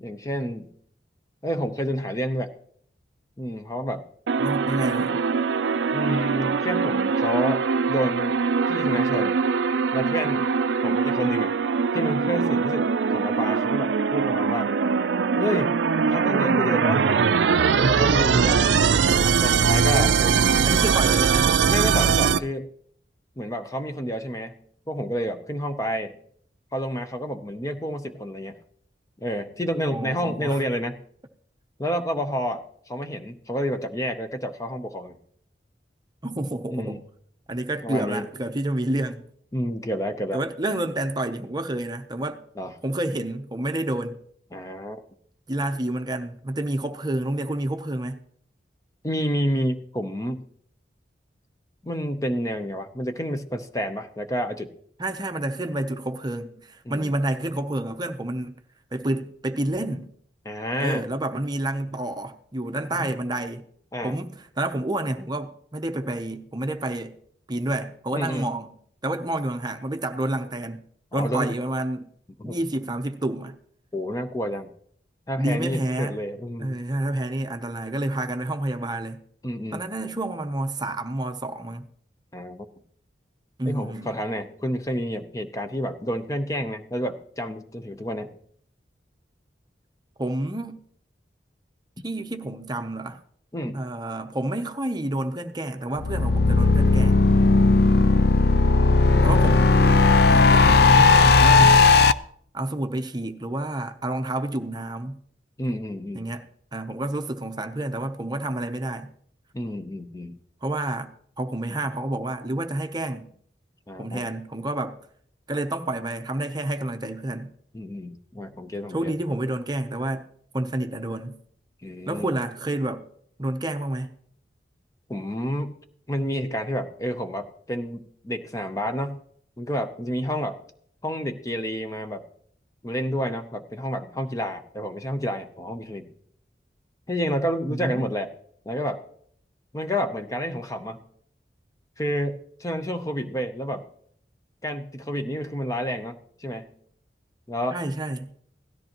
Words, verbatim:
อย่างเช่นเอ้ยผมเคยโดนหาเรื่องด้วยอืมเพราะแบบยังยังไงเนี่ยอืมเพื่อนผมเขาโดนที่ทำงานชนแล้วเพื่อนผมอีกคนหนึ่งอ่ะที่มันเพื่อนสนิทที่สุดของหมอปลาเขาก็แบบพูดประมาณว่าเฮ้ยทำได้ไงไม่เดินวะก็ไม่รู้นะแต่สุดท้ายก็อันนี้คือต่อยกันเลยไหมไม่ไม่ต่อไม่ต่อคือเหมือนแบบเขามีคนเดียวใช่ไหมพวกผมก็เลยแบบขึ้นห้องไปพอลงมาเขาก็แบบเหมือนเรียกพวกมาสิบคนอะไรเงี้ยเออที่ในอ๋อในห้องในโรงเรียนเลยนะ แล้วรปภอ่ะเขาไม่เห็นเขาก็เลยแบบจับแยกแล้วก็จับเข้าห้องปกครองโอ้โหอืมอันนี้ก็เกือบละประมาณนี้เกือบที่จะมีเรื่องอืมเกือบแล้วเกือบแล้วแต่ว่าเรื่องโดนแตนต่อยนี่ผมก็เคยนะแต่ว่าเหรอผมเคยเห็นผมไม่ได้โดนอ่ากีฬาสีเหมือนกันมันจะมีคบเพลิงโรงเรียนคุณมีคบเพลิงไหมมีมีมีผมมันเป็นแนวยังไงวะมันจะขึ้นเป็นสแตนปะแล้วก็เอาจุดใช่ใช่มันจะขึ้นไปจุดคบเพลิงอืมันมีบันไดมขึ้นคบเพลิงอะเพื่อนผมมันไปปืนไปปีนเล่นอ่เออแล้วาแบบมันมีรังต่ออยู่ด้านใต้บันไดผมอ่าตอนนั้นผมอ้วนเนี่ยผมก็ไม่ได้ไปไปผมไม่ได้ไปปีนด้วยผมอืมอืมก็นั่งมองแต่ว่ามองอยู่ห่างๆมันไปจับโดนรังแตนโดนต่อยอ๋อโดนประมาณยี่สิบสามสิบตุ่มอะ โหน่ากลัวจังถ้าแพ้นี่ดีไม่แพ้เสร็จเลยอืมเออใช่ถ้าแพ้นี่อันตรายก็เลยพากันไปห้องพยาบาลเลยอืมอืมตอนนั้นน่าจะช่วงประมาณมสามมสองมั้งอ่าอืมไอ้ยผมขอถามหน่อยคุณเคยมีแบบเหตุการณ์ที่แบบโดนเพื่อนแกล้งไหมแล้วแบบจำจนถึงทุกวันนี้ผมที่ที่ผมจำเหรออืมเอ่อผมไม่ค่อยโดนเพื่อนแกล้งแต่ว่าเพื่อนของผมจะโดนเพื่อนแกล้งแต่ว่าผมเพื่อนผมจะโดนแกล้งแบบว่าเอาสมุดไปฉีกหรือว่าเอารองเท้าไปจุ่มน้อืมอืมอืำมอย่างเงี้ยอ่าผมก็รู้สึกสงสารเพื่อนแต่ว่าผมก็ทำอะไรไม่ได้อืมอืมอืมเพราะว่าพอผมไปห้ามเขาก็บอกว่าหรือว่าจะให้แกล้งผมแทอ่านผมก็แบบก็เลยต้องปล่อยไปทำได้แค่ให้กำลังใจเพื่อน อืมอืมว่าผมเก็ตผมเก็ต โชคดีที่ผมไม่โดนแกล้งแต่ว่าคนสนิทอะโดนอืแล้วคุณล่ะมเคยแบบโดนแกล้งบ้างไหมผมมันมีเหตุการณ์ที่แบบเออผมแบบเป็นเด็กสนามบาสเนาะมันก็แบบมันจะมีห้องแบบห้องเด็กเกเรมาแบบมาเล่นด้วยเนาะแบบเป็นห้องแบบห้องกีฬาแต่ผมไม่ใช่ห้องกีฬาผมห้องวิทย์คณิตที่จริงเราก็อืรู้จักกันหมดแหละมแล้วก็แบบมันก็แบบเหมือนการเล่นขำๆอ่ะคือช่วงนั้นช่วงโควิดเว้ยแล้วแบบการติดโควิดนี่คือมันร้ายแรงเนาะใช่ไหมแล้ว ใช่ใช่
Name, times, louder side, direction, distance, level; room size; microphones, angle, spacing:
voice 1, 0.0-0.7 1.4-2.5 3.4-4.0 5.9-7.6 7.9-8.4 8.7-9.4 9.9-10.5 10.8-11.5 11.9-14.7 15.4-15.7 16.1-17.1 17.7-18.8 19.4-20.2 21.7-22.7 23.4-24.6 24.9-26.1 26.7-28.6 29.2-31.0 31.8-35.2 36.7-37.0 37.8-38.3 39.5-40.4 42.6-42.7 44.5-45.0 49.0-50.4 51.8-54.7 56.8-57.1 60.4-61.1 63.0-63.1 63.9-64.1 68.1-68.5 71.1-71.5 72.4-72.6 73.9-74.7 75.3-76.8 79.4-79.8 82.3-82.7 83.7-88.4 93.5-93.8 99.1-99.7 105.6-106.3 109.5-110.3 113.9-114.2 117.7-119.1 121.8-122.3 125.1-125.7 126.1-129.2 129.6-130.6 131.0-132.2 132.8-136.1 137.1-138.3 138.7-139.0 139.7-141.0 142.0-143.8 144.6-146.7 147.5-147.8, equal, 20° left, 0.7 m, -29 dB
sound 1, 4.3-22.4, right 5 dB, 85° right, 0.4 m, -22 dB
voice 2, 4.4-5.2 20.2-20.3 20.6-21.5 29.9-30.6 36.2-37.0 37.5-39.2 40.3-42.4 42.8-44.2 45.5-48.2 55.0-58.5 58.9-60.1 60.8-63.6 64.0-67.1 67.5-68.7 69.0-70.8 71.1-72.1 72.4-73.6 75.4-76.2 76.6-79.2 79.7-81.9 83.6-84.1 90.2-90.8 92.0-93.2 93.7-97.2 99.2-99.8 100.3-101.8 102.5-105.2 106.1-106.5 106.7-109.1 110.6-111.1 111.4-113.3 114.0-115.0 115.5-117.5 118.9-120.2 120.5-121.4 122.1-123.0 123.4-124.1 137.7-138.1 147.7-148.3, right 1 dB, 25° right, 0.7 m, -29 dB
sound 2, 96.0-102.1, left 3 dB, 60° left, 0.5 m, -16 dB
17.0 x 13.5 x 3.0 m
head